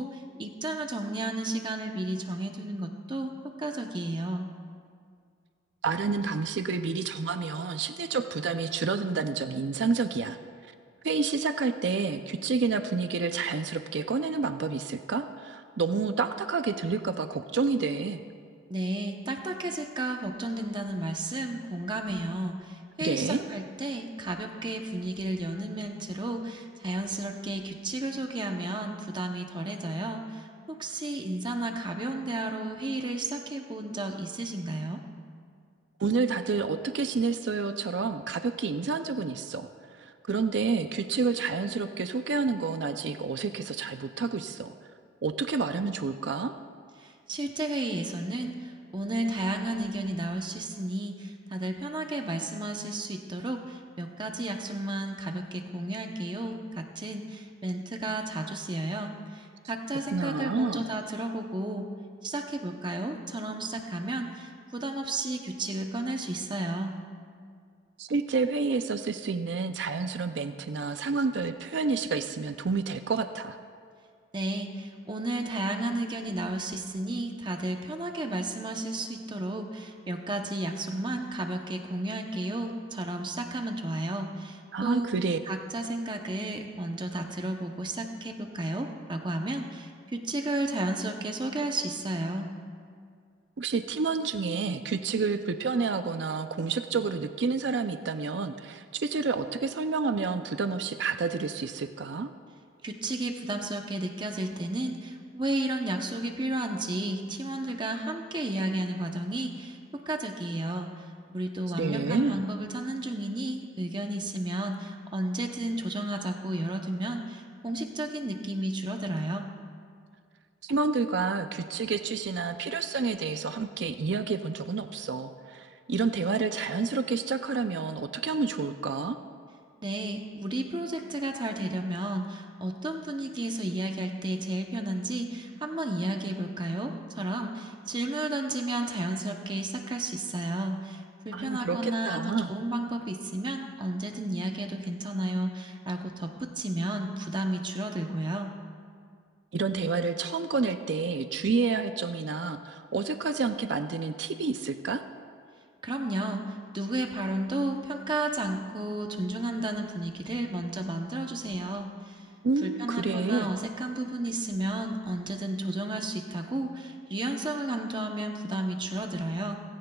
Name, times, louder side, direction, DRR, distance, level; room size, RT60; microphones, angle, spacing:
voice 1, 0.0-4.5 18.7-35.0 47.0-61.9 62.2-66.9 74.3-85.1 85.5-92.5 102.8-119.5 129.8-148.5 155.8-162.3 162.6-169.6, right 1 dB, 25° right, 4 dB, 0.8 m, -33 dB
voice 2, 5.8-10.4 11.0-18.2 23.0-23.4 36.0-44.7 45.2-46.5 60.1-60.8 68.0-73.6 84.7-85.4 93.6-102.3 111.8-112.4 120.6-129.2 141.3-142.5 149.5-155.0 162.4-163.5, right 4 dB, 75° right, 9 dB, 0.5 m, -29 dB
18.0 x 16.5 x 2.3 m, 2.2 s
head